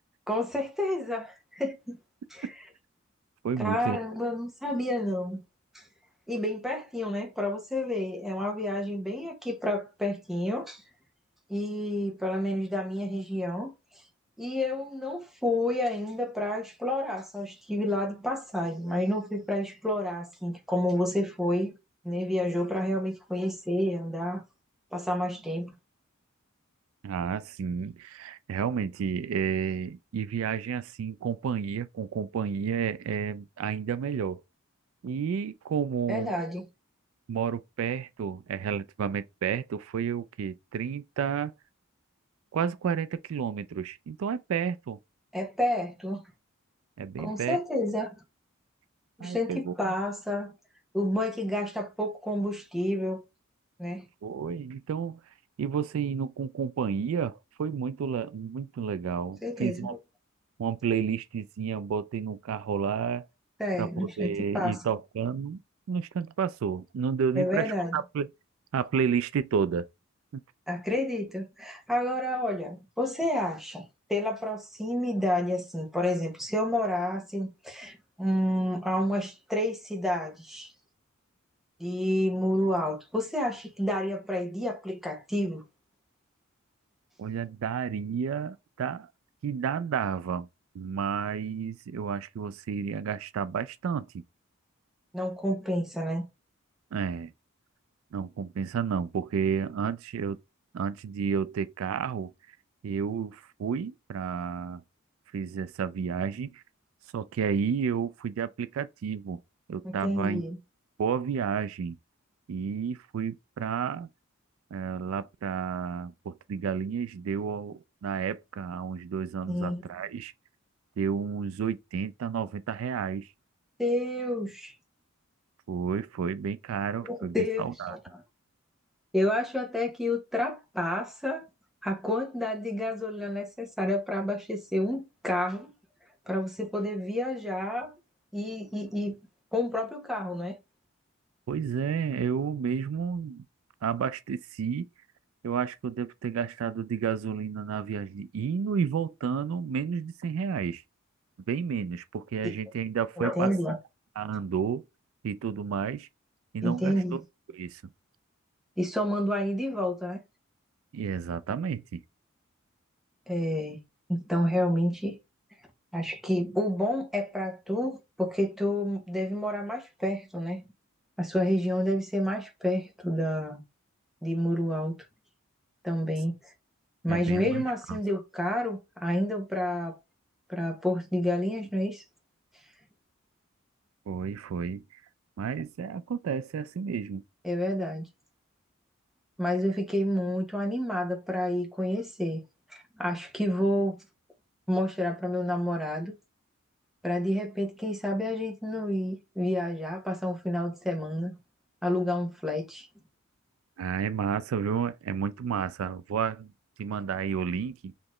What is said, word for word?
Com certeza. Foi muito legal. Caramba, não sabia não. E bem pertinho, né? Para você ver, é uma viagem bem aqui para pertinho e pelo menos da minha região. E eu não fui ainda para explorar, só estive lá de passagem, mas não fui para explorar assim, como você foi, né? Viajou para realmente conhecer, andar, passar mais tempo. Ah, sim. Realmente, é, e viagem assim, companhia, com companhia é, é ainda melhor. E como Verdade. moro perto, é relativamente perto, foi o quê? Trinta, quase quarenta quilômetros. Então é perto, É perto, é bem com perto. certeza. O Aí instante pegou, passa, o bom é que gasta pouco combustível, né? foi. Então, e você indo com companhia, foi muito, le- muito Com legal. Fiz certeza. uma, uma playlistzinha, botei no carro lá para É, no instante poder ir passa. tocando. No instante passou. Não deu É nem para escutar verdade. a, play- a playlist toda. Acredito. Agora, olha, você acha, pela proximidade, assim, por exemplo, se eu morasse hum, a umas três cidades de Muro Alto, você acha que daria para ir de aplicativo? Olha, daria, tá? Que dá, dava. Mas eu acho que você iria gastar bastante. Não compensa, né? É, não compensa não, porque antes eu, antes de eu ter carro, eu fui para fiz essa viagem, só que aí eu fui de aplicativo. Eu estava em Entendi. Boa Viagem e fui para lá para Porto de Galinhas, deu na época, há uns dois anos Sim. atrás, deu uns oitenta noventa reais. Deus, Foi, foi bem caro, foi por bem Deus. salgado. Eu acho até que ultrapassa a quantidade de gasolina necessária para abastecer um carro, para você poder viajar e, e, e com o próprio carro, né? Pois é, eu mesmo abasteci. Eu acho que eu devo ter gastado de gasolina na viagem indo e voltando menos de cem reais. Bem menos, porque a gente ainda foi a Entendi, passar, andou e tudo mais, e não entendi. gastou com isso. E somando aí de volta, né? E exatamente. É, então, realmente, acho que o bom é para tu, porque tu deve morar mais perto, né? A sua região deve ser mais perto da, de Muro Alto também. É Mas bem mesmo mais assim próximo. deu caro, ainda para para Porto de Galinhas, não é isso? Foi, foi. Mas é, acontece, é assim mesmo. É verdade. Mas eu fiquei muito animada para ir conhecer. Acho que vou mostrar para meu namorado, para de repente, quem sabe a gente não ir viajar, passar um final de semana, alugar um flat. Ah, é massa, viu? É muito massa. Vou a- te mandar aí o link.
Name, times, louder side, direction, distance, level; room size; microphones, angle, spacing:
voice 1, 0.3-2.0 2.3-2.5 3.6-5.4 5.7-5.8 6.3-10.8 11.5-13.7 14.4-21.7 22.0-24.4 24.9-25.7 36.1-36.7 45.3-46.2 47.2-48.2 49.2-50.5 50.9-53.2 53.8-54.0 59.4-60.0 63.6-64.8 67.4-68.0 70.7-73.8 74.1-80.7 81.8-85.6 95.1-96.2 109.8-110.6 119.5-119.8 123.8-124.7 127.0-127.7 129.1-131.4 131.8-135.7 136.3-137.9 138.3-139.2 139.5-140.6 152.4-152.5 153.2-153.8 156.6-157.2 158.8-160.2 163.3-163.8 164.1-165.2 165.9-170.6 171.2-173.6 174.2-174.9 175.8-176.3 177.0-179.9 180.5-182.0 187.4-188.0 189.4-192.4 192.7-194.0 194.7-196.1 197.0-201.3 201.8-202.9, left 1 dB, ahead, 1.0 m, -29 dB
voice 2, 3.4-4.0 27.0-34.4 35.0-36.4 37.3-41.5 42.5-45.0 47.0-47.6 49.2-49.9 54.2-55.2 55.6-60.0 60.6-63.3 63.8-65.6 65.9-68.3 68.7-69.9 70.3-70.4 87.2-89.1 89.4-90.5 90.7-94.1 96.9-97.3 98.1-100.4 100.7-102.3 102.8-104.8 105.3-106.6 107.1-109.4 109.7-110.4 111.0-112.0 112.5-114.1 114.7-120.3 121.0-123.3 125.7-128.0 141.5-143.5 143.8-144.9 145.4-150.8 151.5-153.5 154.2-154.8 155.2-156.1 156.5-157.2 157.5-157.8 160.9-162.0 177.1-178.0 184.1-185.0 185.4-187.2 203.8-206.5 206.8-207.9, right 7 dB, 75° right, 0.3 m, -31 dB
4.3 x 2.9 x 3.1 m
head